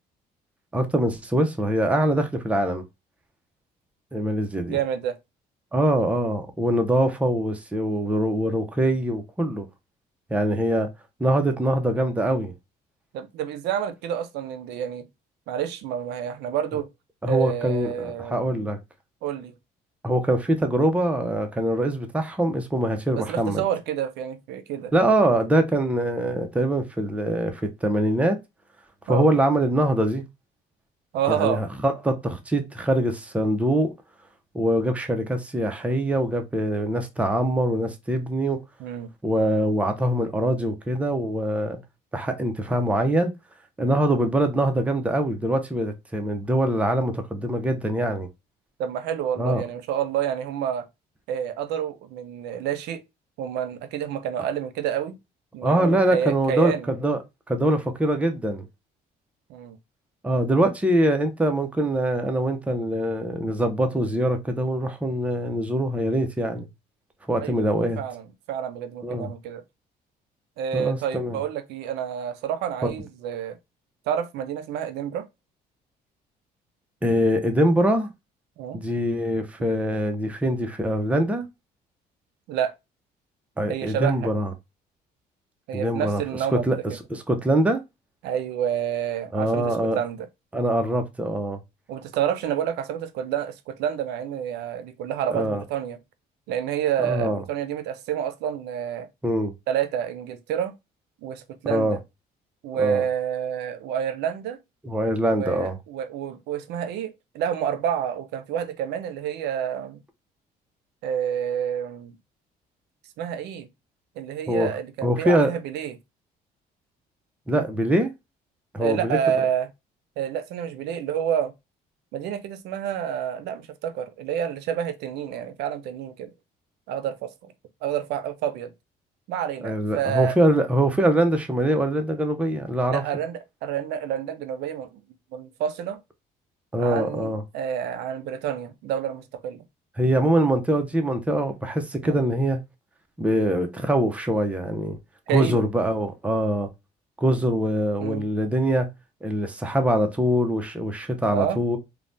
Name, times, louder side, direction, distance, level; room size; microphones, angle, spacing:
voice 1, 0.7-2.8 4.1-4.8 5.7-9.7 10.3-10.9 11.2-12.5 17.2-18.8 20.0-23.6 24.9-28.4 29.1-30.2 31.3-33.9 34.5-38.6 39.2-41.8 42.1-43.3 43.8-48.3 49.4-49.6 55.6-57.2 57.5-58.6 60.2-66.7 67.3-68.0 69.0-69.3 70.7-71.4 72.8-72.9 77.0-78.1 78.7-81.5 83.6-84.5 85.7-86.2 86.5-86.8 87.1-87.8 89.3-90.0 90.5-91.6 95.3-95.6 97.0-97.4 99.2-99.5 101.7-102.0 102.7-103.0 104.8-105.8 114.5-114.7 115.0-115.5 117.5-118.1 118.7-119.2 129.6-133.0 136.7-137.4 140.0-142.6 143.2-145.0 145.3-146.7 147.2-148.9 149.2-151.8, right 1 dB, 10° right, 0.5 m, -23 dB
voice 2, 4.7-5.2 13.1-15.1 15.5-16.9 17.3-18.7 19.2-19.5 23.1-24.9 29.1-29.3 31.1-31.6 38.8-39.1 48.8-50.9 51.3-53.0 53.4-55.2 55.5-56.9 59.5-59.8 67.4-69.6 70.6-73.6 74.1-75.3 78.6-78.8 82.5-82.7 83.7-84.3 85.7-86.6 86.9-87.0 88.2-90.3 91.9-96.0 96.5-99.1 99.7-100.7 101.2-102.0 102.6-104.6 105.4-110.0 111.0-112.2 113.2-113.7 114.2-116.0 118.8-119.7 120.2-121.5 122.1-126.3 126.9-127.3 127.8-128.7 129.3-130.3 132.9-135.0 135.3-136.0 136.8-139.6 142.0-142.2 145.3-145.6 148.0-148.2 151.3-151.6, right 9 dB, 80° right, 0.4 m, -28 dB
3.2 x 2.1 x 2.5 m
cardioid pair, 110°, 17 cm